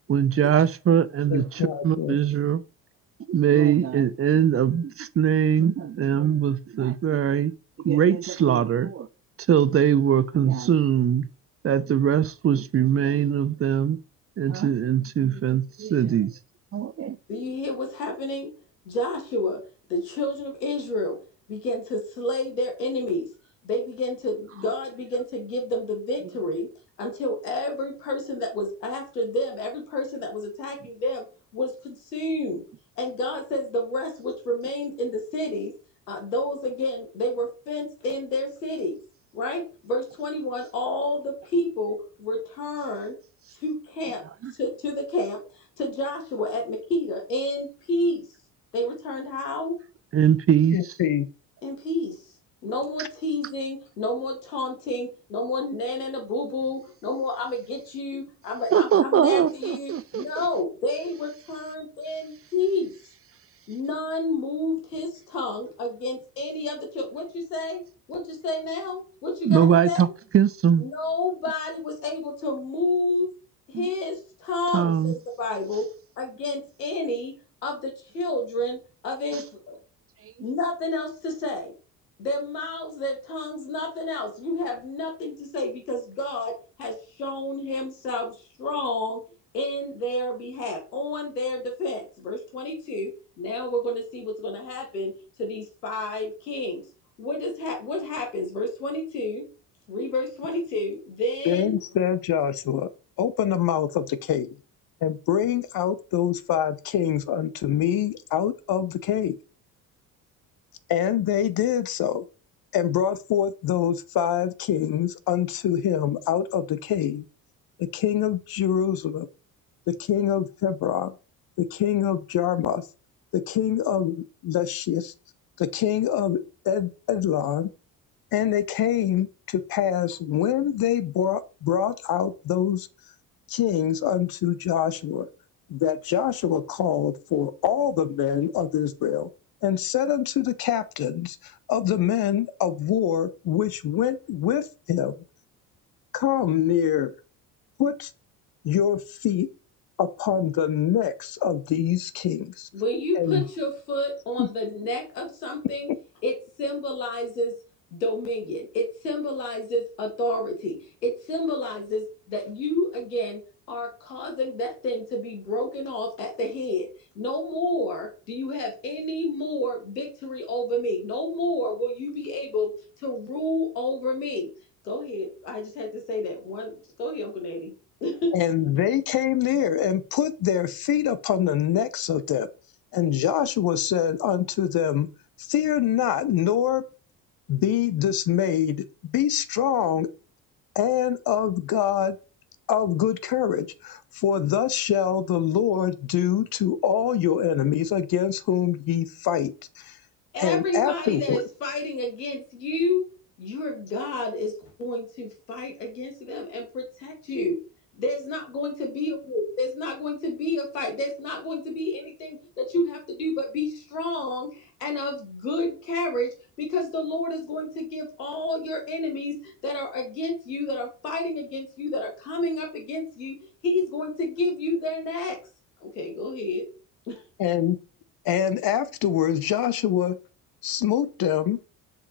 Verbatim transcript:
When Joshua and the children of Israel made an end of slaying them with a very great slaughter, till they were consumed, that the rest which remained of them entered into fenced cities. Do you hear what's happening? Joshua, the children of Israel, began to slay their enemies. They began to, God began to give them the victory until every person that was after them, every person that was attacking them was consumed. And God says the rest which remained in the cities, uh, those again, they were fenced in their cities, right? Verse twenty-one, all the people returned to camp, to, to the camp, to Joshua at Makkedah in peace. They returned how? In peace. In peace. No more teasing, no more taunting, no more nana a boo boo, no more I'm gonna get you, I'm gonna after you. No, they returned in peace. None moved his tongue against any of the children. What you say? What you say now? What you got? Nobody talked against them. Nobody was able to move his tongue, um, says the Bible, against any of the children of Israel. Nothing else to say. Their mouths, their tongues, nothing else. You have nothing to say because God has shown himself strong in their behalf, on their defense. Verse twenty-two, now we're going to see what's going to happen to these five kings. What is ha- what happens? Verse twenty-two, read verse twenty-two. Then, then said Joshua, open the mouth of the cave, and bring out those five kings unto me out of the cave. And they did so, and brought forth those five kings unto him out of the cave, the king of Jerusalem, the king of Hebron, the king of Jarmuth, the king of Lachish, the king of Ed- Edlon. And they came to pass when they brought, brought out those kings unto Joshua, that Joshua called for all the men of Israel, and said unto the captains of the men of war which went with him, come near, put your feet upon the necks of these kings. When you and, put your foot on the neck of something, it symbolizes dominion. It symbolizes authority. It symbolizes that you, again, are causing that thing to be broken off at the head. No more do you have any more victory over me. No more will you be able to rule over me. Go ahead. I just had to say that one. Go ahead, Uncle Natty. And they came near and put their feet upon the necks of them. And Joshua said unto them, fear not, nor be dismayed. Be strong and of God of good courage, for thus shall the Lord do to all your enemies against whom ye fight. Everybody that is fighting against you, your God is going to fight against them and protect you. There's not going to be a war. There's not going to be a fight. There's not going to be anything that you have to do but be strong and of good courage, because the Lord is going to give all your enemies that are against you, that are fighting against you, that are coming up against you, he's going to give you their necks. Okay, go ahead. And and afterwards Joshua smote them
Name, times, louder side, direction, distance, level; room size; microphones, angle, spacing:
voice 1, 0.1-2.6 3.3-7.5 7.8-9.1 9.5-11.2 11.6-14.0 14.4-16.3 16.7-17.2 44.4-44.5 50.1-50.8 58.7-60.2 69.4-70.1 70.3-70.8 73.7-73.9 74.7-75.2, right 9 dB, 30° right, 0.7 m, -21 dB
voice 2, 1.3-2.2 50.7-51.3 101.4-102.9 103.2-104.5 105.0-109.4 110.9-112.2 112.7-117.2 117.8-119.3 119.9-121.1 121.6-122.8 123.3-125.1 125.6-127.7 128.3-132.9 133.5-135.3 135.7-139.3 139.6-145.1 146.1-147.1 147.8-148.1 148.6-149.5 150.0-152.7 153.1-153.4 154.4-154.5 178.3-182.5 182.9-185.1 185.4-186.8 187.5-190.1 190.7-192.2 192.7-200.0 200.4-201.4 227.4-227.8 228.2-230.2 230.6-231.6, left 10 dB, 50° left, 0.9 m, -24 dB
voice 3, 17.3-18.5 18.9-19.6 19.9-21.2 21.5-23.3 23.6-26.7 27.0-31.3 31.5-32.6 33.0-35.7 36.1-39.0 39.3-43.1 43.6-44.2 44.6-48.2 48.7-49.8 51.6-52.2 52.6-62.9 63.7-67.8 68.1-70.0 70.8-73.3 73.8-75.8 76.2-77.3 77.6-79.8 80.4-81.7 82.2-86.5 86.8-89.2 89.5-93.1 93.4-95.1 95.4-96.8 97.2-99.5 99.9-101.8 152.7-155.9 156.2-157.5 157.9-163.4 163.7-166.9 167.1-172.7 173.0-174.5 174.8-176.7 177.0-177.7 178.0-178.4 200.3-203.1 203.4-207.6 208.0-223.4 223.6-225.4 225.8-226.7 227.1-227.2, left 2 dB, 85° left, 2.5 m, -29 dB
6.9 x 5.4 x 4.2 m
hypercardioid pair, 55°, 47 cm